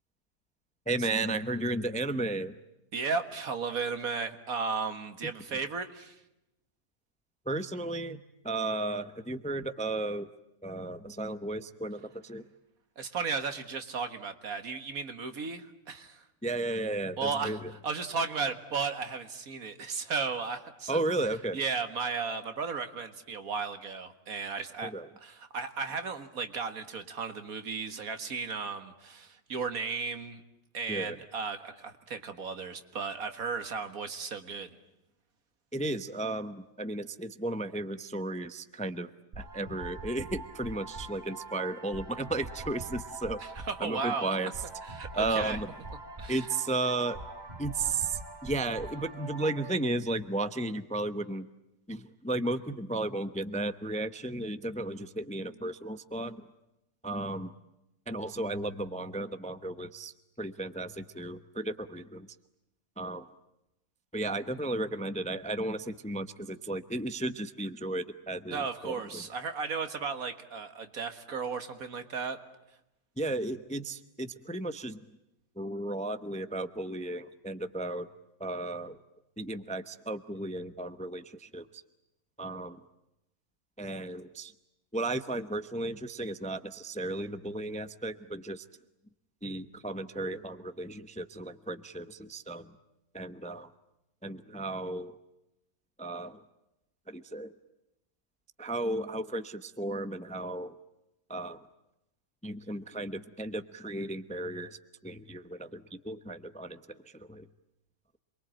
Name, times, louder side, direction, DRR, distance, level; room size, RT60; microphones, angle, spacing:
voice 1, 0.9-2.6 5.2-5.3 7.5-10.3 10.6-12.5 16.4-17.7 20.9-21.6 24.8-25.1 30.9-31.2 35.7-39.1 39.4-44.5 45.1-45.7 46.3-47.2 47.6-51.5 51.9-56.4 57.0-57.5 58.1-62.3 63.0-63.3 64.1-69.2 73.2-75.1 75.6-78.1 78.4-79.0 79.4-81.8 82.4-82.8 83.8-84.5 84.9-88.6 89.4-92.7 93.1-93.7 94.2-95.1 96.0-96.4 97.1-97.5 98.6-100.8 101.3-101.6 102.4-107.5, right 2 dB, 5° left, 11 dB, 0.7 m, -34 dB
voice 2, 2.9-6.2 13.0-16.3 17.2-17.6 17.8-21.0 21.5-24.9 25.2-30.4 30.7-34.8 43.6-44.4 44.9-45.6 46.2-46.5 68.5-72.4, right 5 dB, 70° right, 9 dB, 2.2 m, -35 dB
sound 1, 39.3-49.8, right 2 dB, 30° right, 1.6 m, -43 dB
28.0 x 22.5 x 8.9 m, 0.90 s
omnidirectional pair, 1.5 m